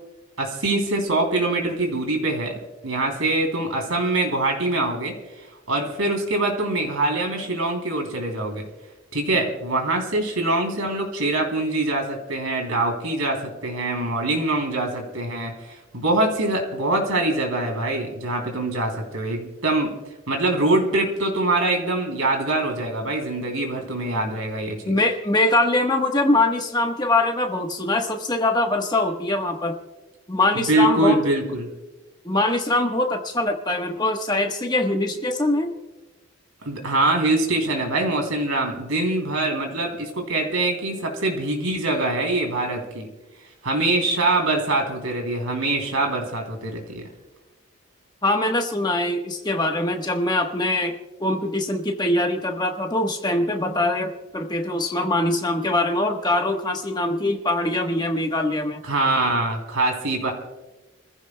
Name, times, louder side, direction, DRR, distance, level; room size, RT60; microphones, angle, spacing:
voice 1, 0.4-2.5 2.8-5.1 5.7-8.7 9.1-19.9 20.3-24.8 30.5-31.7 36.6-43.1 43.6-47.0 58.8-60.3, right 2 dB, 90° right, 3 dB, 3.3 m, -24 dB
voice 2, 24.8-29.8 30.3-31.2 32.2-35.7 48.2-50.9 51.2-58.8, left 2 dB, 20° left, 3 dB, 1.2 m, -23 dB
29.5 x 15.0 x 2.2 m, 1.1 s
head